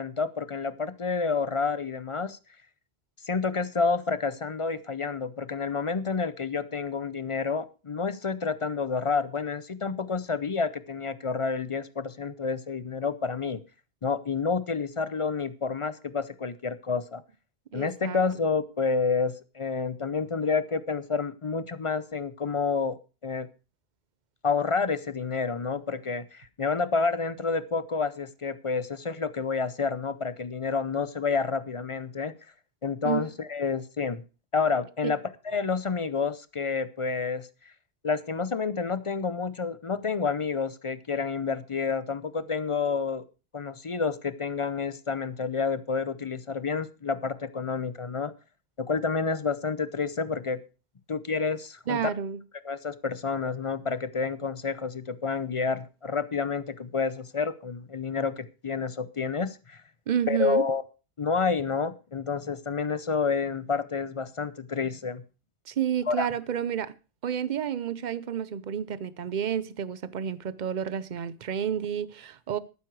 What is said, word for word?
porque en la parte de ahorrar y demás, siento que he estado fracasando y fallando, porque en el momento en el que yo tengo un dinero, no estoy tratando de ahorrar. Bueno, en sí tampoco sabía que tenía que ahorrar el diez por ciento de ese dinero para mí, ¿no? Y no utilizarlo ni por más que pase cualquier cosa. En este Exacto. caso, pues eh, también tendría que pensar mucho más en cómo eh, ahorrar ese dinero, ¿no? Porque me van a pagar dentro de poco, así es que pues eso es lo que voy a hacer, ¿no? Para que el dinero no se vaya rápidamente. Ujú. Entonces, sí. Ahora, en la Sí. parte de los amigos, que pues lastimosamente no tengo muchos, no tengo amigos que quieran invertir, tampoco tengo conocidos que tengan esta mentalidad de poder utilizar bien la parte económica, ¿no? Lo cual también es bastante triste porque tú quieres juntar Claro. con estas personas, ¿no? Para que te den consejos y te puedan guiar rápidamente qué puedes hacer con el dinero que tienes, obtienes, Ujú. pero no hay, ¿no? Entonces también eso en parte es bastante triste. Sí, Ahora, claro, pero mira, hoy en día hay mucha información por internet también, si te gusta, por ejemplo, todo lo relacionado al trendy o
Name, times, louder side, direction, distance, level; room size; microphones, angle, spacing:
voice 1, 0.0-2.4 3.2-13.6 14.0-17.2 17.7-23.0 23.2-23.5 24.4-32.3 32.8-34.2 34.5-35.2 35.4-37.5 38.0-43.2 43.5-48.3 48.8-50.6 51.1-52.0 52.6-59.8 60.3-60.8 61.2-65.2 66.1-66.3, left 5 dB, 40° left, 0.5 m, -29 dB
voice 2, 17.7-18.2 33.0-33.3 35.0-35.2 51.9-52.4 60.1-60.6 65.7-66.9 67.2-72.6, right 9 dB, 50° right, 0.7 m, -30 dB
11.5 x 9.5 x 4.6 m
omnidirectional pair, 1.1 m